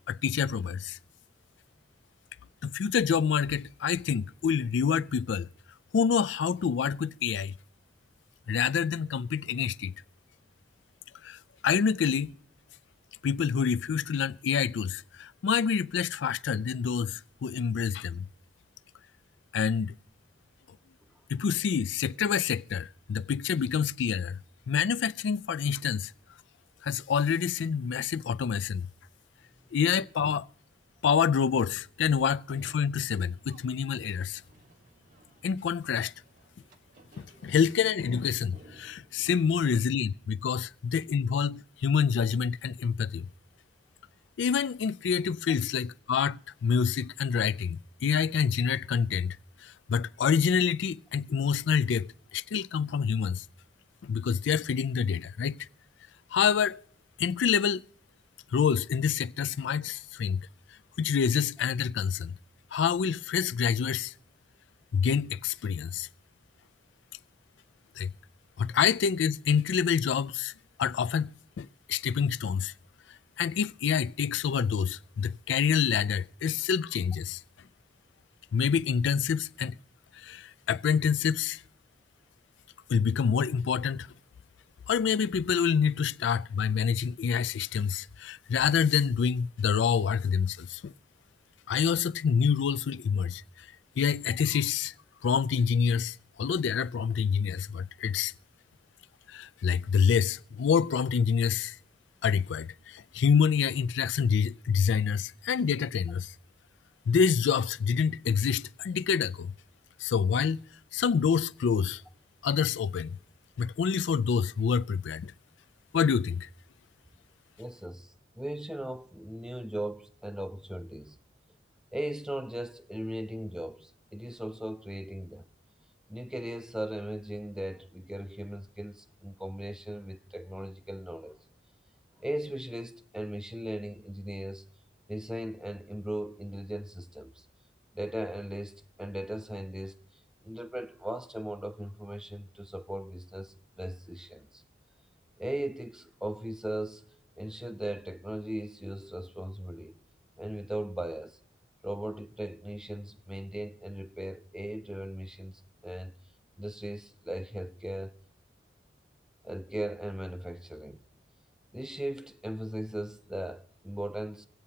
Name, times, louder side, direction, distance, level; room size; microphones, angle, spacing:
voice 1, 0.1-1.0 2.6-5.5 5.9-7.5 8.5-9.9 11.2-12.3 13.2-18.3 19.5-19.9 21.3-24.4 24.7-26.1 26.8-28.9 29.7-30.5 31.0-34.4 35.4-36.1 37.2-43.3 44.4-49.4 49.6-53.4 54.0-55.7 56.3-56.8 57.2-57.8 58.5-60.4 61.0-62.3 62.7-64.1 64.9-66.1 68.0-68.1 68.6-70.5 70.8-72.7 73.4-77.4 78.5-79.8 80.2-81.6 82.9-84.1 84.9-90.9 91.7-93.4 94.0-94.9 95.2-98.3 99.3-101.8 102.2-106.3 107.1-109.5 110.0-110.6 110.9-112.0 112.4-113.2 113.6-115.3 115.9-116.5, left 7 dB, 75° left, 0.3 m, -27 dB
sound 1, 32.5-39.8, right 2 dB, 45° right, 1.2 m, -58 dB
voice 2, 117.6-121.2 121.9-125.5 126.1-131.4 132.2-134.7 135.1-137.5 137.9-140.0 140.4-144.6 145.4-147.0 147.4-150.0 150.4-151.4 151.8-156.1 156.6-158.1 159.4-161.0 161.7-164.5, right 1 dB, 5° right, 0.4 m, -38 dB
25.0 x 8.6 x 2.8 m
head